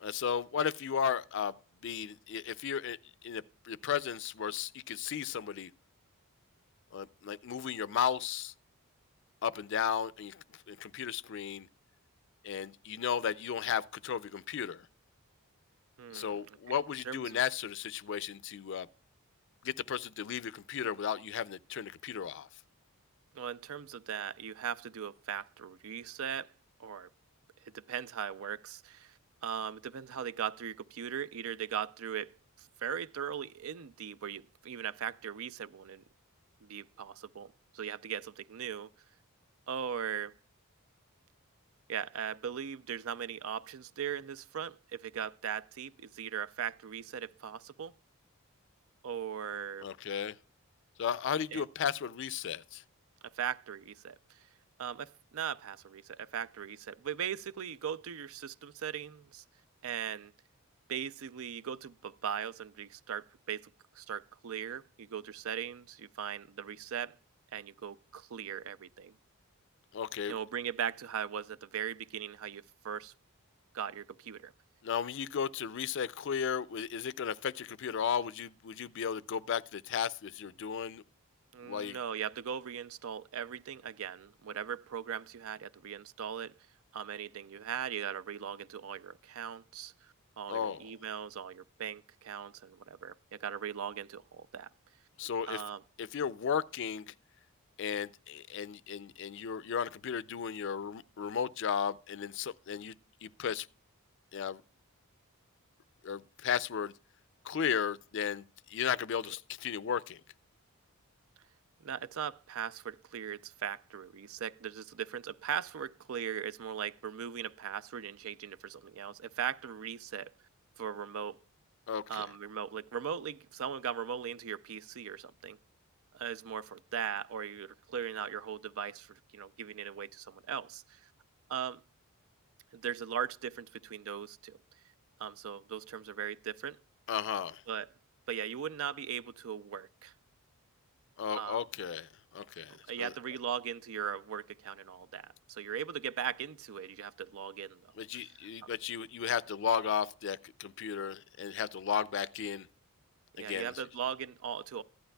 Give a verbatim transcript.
And so, what if you are uh, being, if you're in, in the, the presence where you can see somebody, uh, like moving your mouse up and down on your, your computer screen, and you know that you don't have control of your computer. Hmm. So, okay. what would you do in that sort of situation to uh, get the person to leave your computer without you having to turn the computer off? Well, in terms of that, you have to do a factory reset, or it depends how it works. Um, it depends how they got through your computer. Either they got through it very thoroughly in deep, where you even a factory reset wouldn't be possible. So you have to get something new. Or, yeah, I believe there's not many options there in this front. If it got that deep, it's either a factory reset if possible, or... Okay. So how do you do a password reset? A factory reset. Um, a, not a password reset, a factory reset. But basically, you go through your system settings, and basically you go to BIOS and you start basically start clear. You go to settings, you find the reset, and you go clear everything. Okay. And we'll bring it back to how it was at the very beginning, how you first got your computer. Now, when you go to reset clear, is it going to affect your computer at all? Would you would you be able to go back to the task that you're doing? While you... No, you have to go reinstall everything again. Whatever programs you had, you have to reinstall it. Um, anything you had, you got to re-log into all your accounts, all oh. your emails, all your bank accounts, and whatever. You got to re-log into all that. So if um, if you're working and and and, and you're you're on a computer doing your remote job, and then so and you you push uh, your password clear, then you're not gonna be able to continue working. No, it's not password clear, it's factory reset. There's just a difference. A password clear is more like removing a password and changing it for something else. A factory reset for remote, okay. um, remote like remotely, someone got remotely into your P C or something, uh, is more for that, or you're clearing out your whole device for, you know, giving it away to someone else. Um, there's a large difference between those two. Um, so those terms are very different. Uh huh. But but yeah, you would not be able to work. Oh, um, okay, okay. So you have to re-log into your work account and all that. So you're able to get back into it. You have to log in, though. But you, you but you, you have to log off that computer and have to log back in again. Yeah, you have to log in all to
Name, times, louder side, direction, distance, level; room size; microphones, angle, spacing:
voice 1, 0.0-1.6 1.8-3.0 3.2-5.7 6.9-8.5 9.4-11.7 12.4-14.9 16.1-18.9 19.6-22.5 49.8-50.4 51.0-52.8 69.9-70.3 74.8-81.0 81.6-82.0 90.5-90.8 95.2-95.6 96.0-97.1 97.8-102.9 103.2-103.7 104.3-104.6 106.0-106.9 107.4-110.2 121.9-122.2 137.1-137.6 141.2-143.1 148.0-152.7 153.4-153.7, left 7 dB, 55° left, 0.4 m, -34 dB
voice 2, 16.0-16.6 17.1-17.4 23.3-26.5 26.8-27.1 27.6-29.1 29.4-36.0 36.6-38.9 39.7-40.3 41.9-47.9 49.0-49.9 51.5-51.6 53.3-54.4 54.8-59.4 59.8-60.3 60.9-67.2 67.5-69.1 70.3-73.1 73.7-74.5 81.5-86.5 86.9-94.7 95.5-95.8 111.8-120.3 120.8-121.4 122.1-125.6 126.1-131.1 131.5-131.8 132.7-134.6 135.2-136.8 137.7-137.9 138.3-140.1 141.4-141.6 142.7-147.8 148.1-148.3 148.6-148.7 153.3-154.8, right 8 dB, 65° right, 0.4 m, -39 dB
15.0 x 11.5 x 2.2 m
head